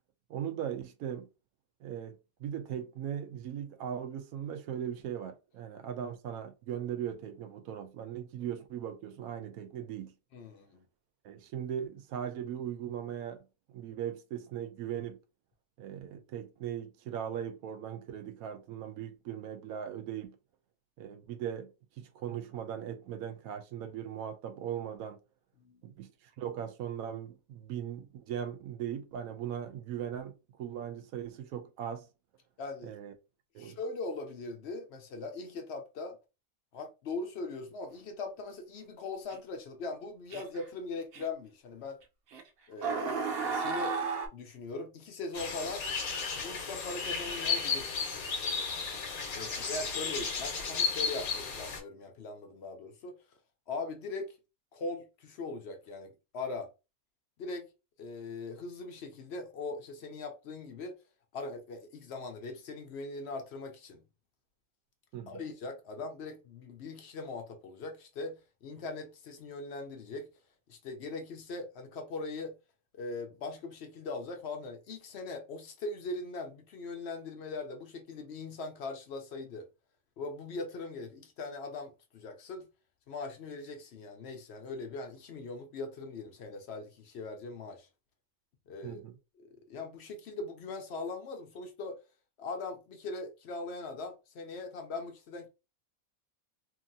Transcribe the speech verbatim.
Onu da işte e, bir de teknecilik algısında şöyle bir şey var. Yani adam sana gönderiyor tekne fotoğraflarını, gidiyorsun bir bakıyorsun aynı tekne değil. Hmm. E, şimdi sadece bir uygulamaya, bir web sitesine güvenip e, tekneyi kiralayıp oradan kredi kartından büyük bir meblağ ödeyip e, bir de hiç konuşmadan etmeden karşında bir muhatap olmadan işte şu lokasyondan bineceğim deyip hani buna güvenen kullanıcı sayısı çok az. Yani E, şöyle olabilirdi mesela ilk etapta, hak doğru söylüyorsun ama ilk etapta mesela iyi bir call center açılıp, yani bu biraz yatırım gerektiren bir iş. Hani ben e, şunu düşünüyorum. iki sezon falan instant para kazanılmayabilir. Evet, eğer şöyle, ben kafamı şöyle yapmayı planlıyorum, yani planladım daha doğrusu. Abi direkt call tuşu olacak, yani ara. Direkt e, hızlı bir şekilde o işte senin yaptığın gibi ara, e, ilk zamanda web sitenin güvenilirliğini artırmak için hı hı. arayacak adam, direkt bir bir kişiyle muhatap olacak. İşte internet sitesini yönlendirecek. İşte gerekirse hani kaporayı e, başka bir şekilde alacak falan. Yani ilk sene o site üzerinden bütün yönlendirmelerde bu şekilde bir insan karşılasaydı, bu bu bir yatırım gelir. İki tane adam tutacaksın. Maaşını vereceksin yani. Neyse yani öyle bir, hani iki milyonluk bir yatırım diyelim senede, sadece iki kişiye vereceğim maaş. Ee, Hı hı. Yani bu şekilde bu güven sağlanmaz mı? Sonuçta adam bir kere kiralayan adam seneye, tam ben bu siteden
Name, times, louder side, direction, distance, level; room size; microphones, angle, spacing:
voice 1, 0.3-1.3 1.8-10.1 11.2-13.4 13.7-15.2 15.8-20.4 21.0-21.7 22.0-25.2 25.8-26.1 26.4-30.3 30.6-32.1 32.8-33.1 33.5-33.8 65.1-65.4 88.8-89.1, right 9 dB, 85° right, 1.1 m, -39 dB
voice 2, 10.3-10.8 25.6-25.8 32.6-32.9 33.6-36.2 36.7-42.0 42.7-44.0 44.3-45.8 46.4-48.0 49.3-53.1 53.7-54.4 54.7-56.7 57.4-57.7 58.0-61.0 61.3-64.0 65.3-70.3 70.7-72.6 72.9-79.7 80.2-82.7 83.1-87.9 88.7-89.0 89.4-92.0 92.4-95.5, left 3 dB, 60° left, 0.8 m, -40 dB
sound 1, 39.3-39.4 40.3-40.6 41.1-41.2 42.3-42.4 42.8-44.3, right 5 dB, 55° right, 0.7 m, -33 dB
sound 2, 45.3-51.8, left 5 dB, 80° left, 1.3 m, -34 dB
2.9 x 2.7 x 2.6 m
omnidirectional pair, 1.5 m